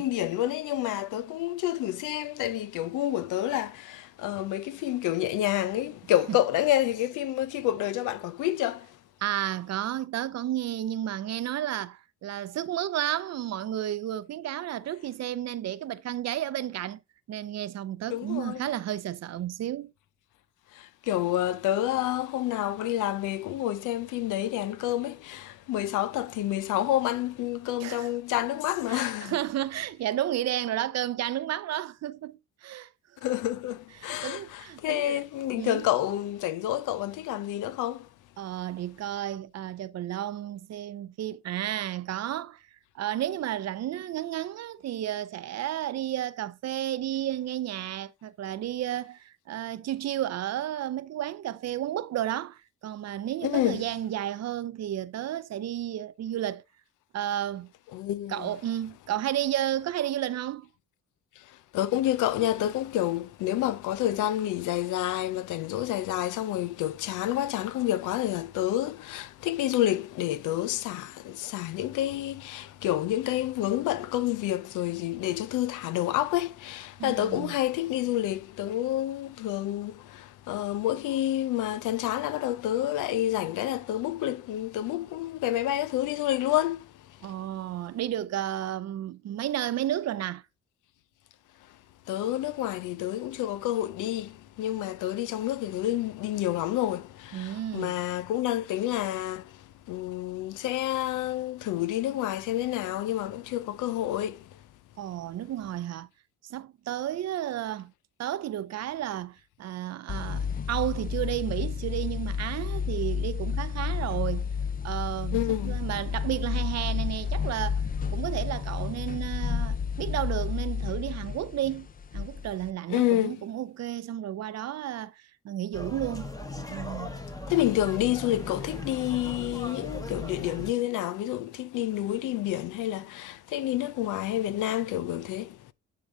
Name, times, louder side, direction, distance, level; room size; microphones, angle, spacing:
voice 1, 0.0-9.0 18.1-18.7 20.7-29.3 33.2-38.1 53.4-53.8 57.9-58.5 61.4-87.5 92.1-104.6 115.3-115.8 122.9-123.4 127.5-135.7, left 13 dB, 85° left, 0.6 m, -29 dB
voice 2, 9.2-17.0 17.3-19.9 27.8-28.1 28.9-32.9 34.0-35.2 35.5-35.9 38.4-42.6 42.9-56.6 57.1-57.7 58.3-60.7 77.0-77.5 87.2-90.4 97.3-98.0 105.0-106.1 106.4-107.9 108.2-114.5 114.8-117.8 118.1-121.9 122.1-126.3 126.6-127.2, right 12 dB, 60° right, 0.6 m, -32 dB
sound 1, 110.1-122.7, left 6 dB, 30° left, 0.5 m, -31 dB
sound 2, 125.7-130.7, left 2 dB, 10° left, 1.1 m, -38 dB
10.0 x 3.9 x 3.7 m
cardioid pair, 90°, 30 cm